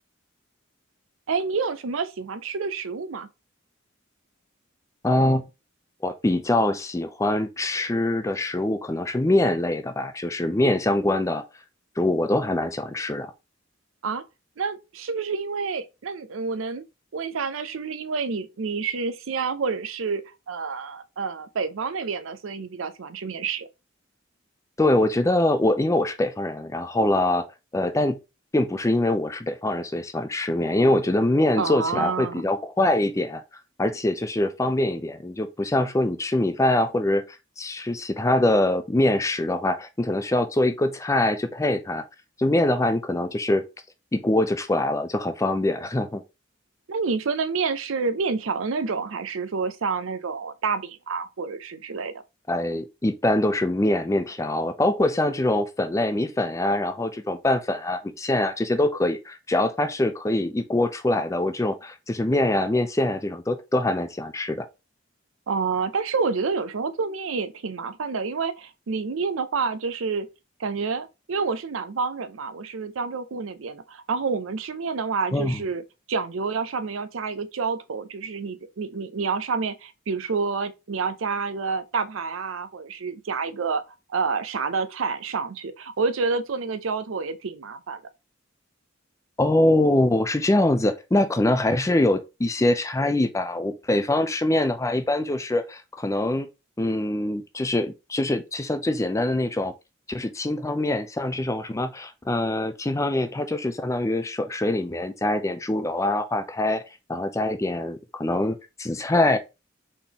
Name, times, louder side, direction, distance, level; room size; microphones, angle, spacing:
voice 1, 1.3-3.3 14.0-14.2 14.6-16.8 17.1-20.2 20.5-23.7 31.6-32.4 46.9-52.1 65.5-70.3 70.6-75.8 76.1-83.8 84.1-88.0, right 4 dB, 75° right, 0.5 m, -28 dB
voice 2, 5.0-5.4 6.0-11.4 12.0-13.3 24.8-27.4 27.7-28.2 28.5-33.4 33.8-37.2 37.6-42.0 42.4-43.6 44.1-46.2 52.5-64.7 75.3-75.6 89.4-96.5 96.8-99.7 100.1-106.8 107.1-109.4, left 1 dB, 15° left, 0.4 m, -24 dB
4.1 x 3.5 x 2.9 m
head